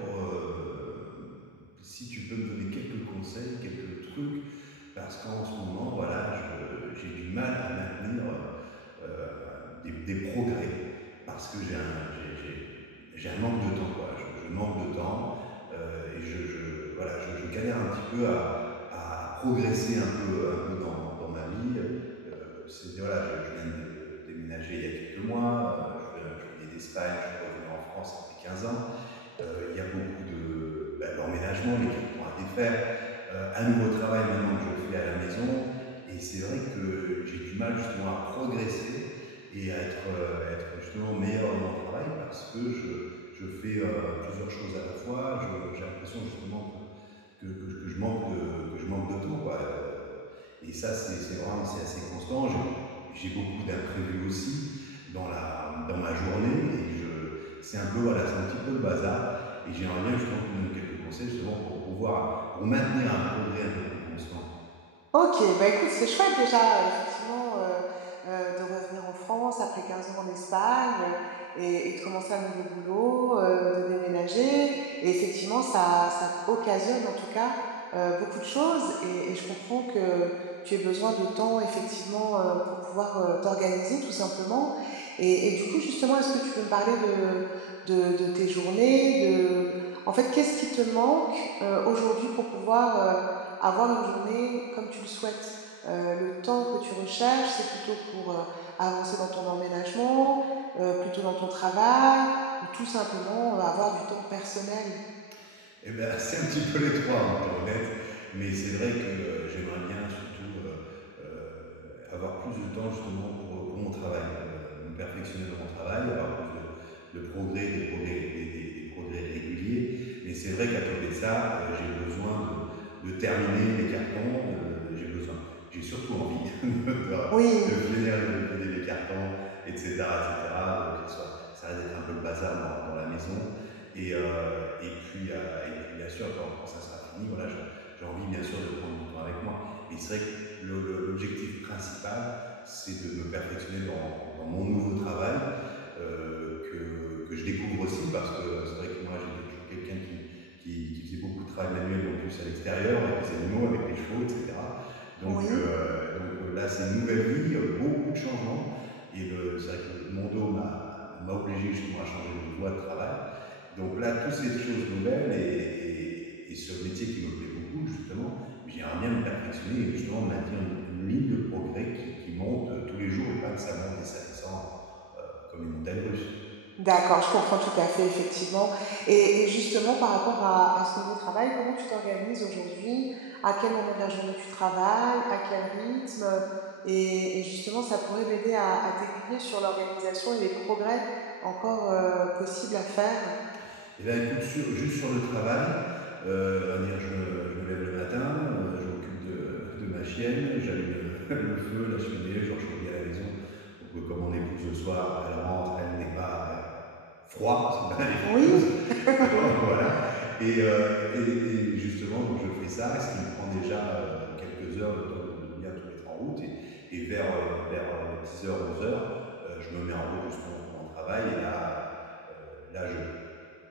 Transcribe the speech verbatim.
Euh, si tu peux me donner quelques conseils, quelques trucs, parce qu'en ce moment, voilà, j'ai du mal à maintenir euh, des, des progrès, parce que j'ai un, un manque de temps, quoi. Je, je manque de temps euh, et je, je, voilà, je, je galère un petit peu à, à progresser un peu, un peu dans, dans ma vie. Euh, voilà, je, je viens de déménager il y a quelques mois, je, je venais d'Espagne, je suis revenu en France ça fait quinze ans. Euh, il y a beaucoup de bah, d'emménagement, les cartons à défaire, euh, un nouveau travail maintenant que je fais à la maison, et c'est vrai que j'ai du mal justement à progresser et à être, euh, être justement meilleur dans mon travail parce que je, je fais euh, plusieurs choses à la fois. J'ai l'impression justement que, que, que, que, je manque de, que je manque de temps, quoi. Et ça, c'est vraiment assez constant. J'ai beaucoup d'imprévus aussi dans, la, dans ma journée, et c'est un peu, voilà, c'est un petit peu le bazar, et j'aimerais bien justement vous donner quelques conseils justement pour pouvoir, pour maintenir un progrès un peu plus constant. Ok, bah écoute, c'est chouette déjà, effectivement, euh, euh, de revenir en France après quinze ans en Espagne, et, et de commencer un nouveau boulot, euh, de déménager, et effectivement, ça, ça occasionne en tout cas euh, beaucoup de choses, et, et je comprends que tu aies besoin de temps, effectivement, euh, pour pouvoir euh, t'organiser tout simplement. Et, et du coup, justement, est-ce que tu peux me parler de, de, de tes journées, de... En fait, qu'est-ce qui te manque euh, aujourd'hui pour pouvoir euh, avoir une journée comme tu le souhaites? euh, Le temps que tu recherches, c'est plutôt pour euh, avancer dans ton emménagement, euh, plutôt dans ton travail, ou tout simplement euh, avoir du temps personnel? Eh bien, c'est un petit peu les trois, en tant honnête, mais c'est vrai que euh, j'aimerais bien surtout euh, euh, avoir plus de temps justement pour, pour mon travail. Perfectionner dans mon travail, avoir plus de, de progrès, des progrès, des, des, des progrès réguliers. Mais c'est vrai qu'à côté de ça, euh, j'ai besoin de, de terminer les cartons. J'ai besoin, j'ai surtout envie de, oui. de finir de finir les cartons, et cetera, et cetera. Donc ça, ça risque d'être un peu le bazar dans, dans la maison. Et, euh, et, puis, euh, et puis, bien sûr, quand, quand ça sera fini, voilà, j'ai envie bien sûr de prendre du temps avec moi. Et c'est vrai que l'objectif principal, c'est de me perfectionner dans, dans mon nouveau travail, euh, que, que je découvre aussi, parce que c'est vrai que moi j'étais toujours quelqu'un qui, qui, qui faisait beaucoup de travail manuel, en plus à l'extérieur, avec les animaux, avec les chevaux, et cetera. Donc, oui. euh, donc là c'est une nouvelle vie, beaucoup de changements, et c'est vrai que mon dos m'a obligé justement à changer de voie de travail. Donc là, toutes ces choses nouvelles, et, et, et ce métier qui me plaît beaucoup, justement, j'aimerais bien me perfectionner et justement maintenir une, une ligne de progrès qui, qui monte tous les jours et pas que ça monte et ça descend euh, comme une montagne russe. D'accord, je comprends tout à fait, effectivement. Et, et justement, par rapport à, à ce nouveau travail, comment tu t'organises aujourd'hui? À quel moment de la journée tu travailles? À quel rythme? Et, et justement, ça pourrait m'aider à, à t'aiguiller sur l'organisation et les progrès encore euh, possibles à faire. Eh bien, écoute, sur, juste sur le travail, euh, on va dire, je, je me lève le matin, euh, je m'occupe de, de ma chienne, j'allume le, le feu, la cheminée, je recharge à la maison. Donc, comme mon épouse le soir, elle rentre, elle n'est pas froide, c'est pas oui. Voilà. Et, euh, et, et justement, donc, je fais ça, ce qui me prend déjà euh, quelques heures de temps de bien tout mettre en route. Et, et vers, euh, vers dix heures, onze heures, euh, je me mets en route justement pour mon travail. Et là, euh, là je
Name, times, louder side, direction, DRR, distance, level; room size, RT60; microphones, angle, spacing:
voice 1, 0.0-10.8 11.3-12.7 13.1-43.0 43.3-52.7 53.1-64.4 105.4-125.4 125.7-127.3 127.7-140.2 140.5-168.3 168.6-176.3 193.6-206.9 207.3-223.1, right 2 dB, 20° right, -6 dB, 3.1 m, -32 dB
voice 2, 65.1-102.3 102.7-105.0 127.3-127.7 155.3-155.6 176.8-186.4 186.8-193.3 208.2-208.6 209.1-209.5, right 7 dB, 50° right, 2 dB, 0.9 m, -27 dB
14.5 x 9.9 x 3.2 m, 2.4 s
supercardioid pair, 115°, 46 cm